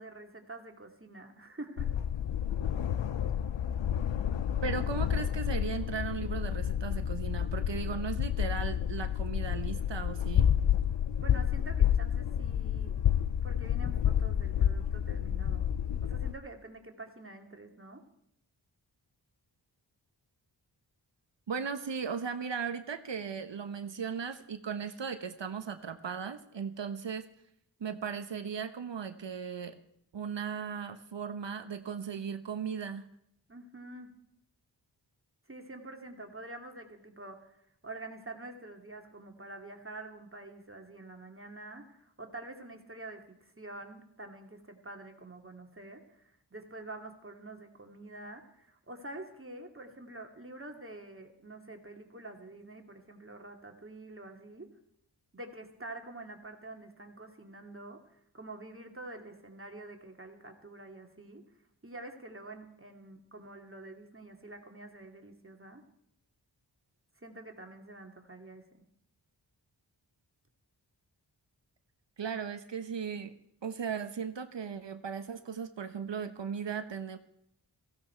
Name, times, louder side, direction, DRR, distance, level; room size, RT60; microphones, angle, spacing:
voice 1, 0.0-1.9 11.2-12.9 13.4-15.7 16.0-18.0 33.5-34.1 35.5-37.6 37.8-54.7 55.3-58.0 58.3-61.4 61.8-65.8 67.2-68.8, right 2 dB, 30° right, 3 dB, 2.5 m, -47 dB
sound 1, 1.8-16.3, left 9 dB, 70° left, 0.7 m, -30 dB
voice 2, 4.6-10.5 21.5-27.3 27.8-29.8 30.1-33.1 72.2-73.3 73.6-77.2, right 6 dB, 70° right, 9 dB, 1.1 m, -37 dB
16.0 x 15.5 x 4.5 m, 0.75 s
cardioid pair, 50°, 45 cm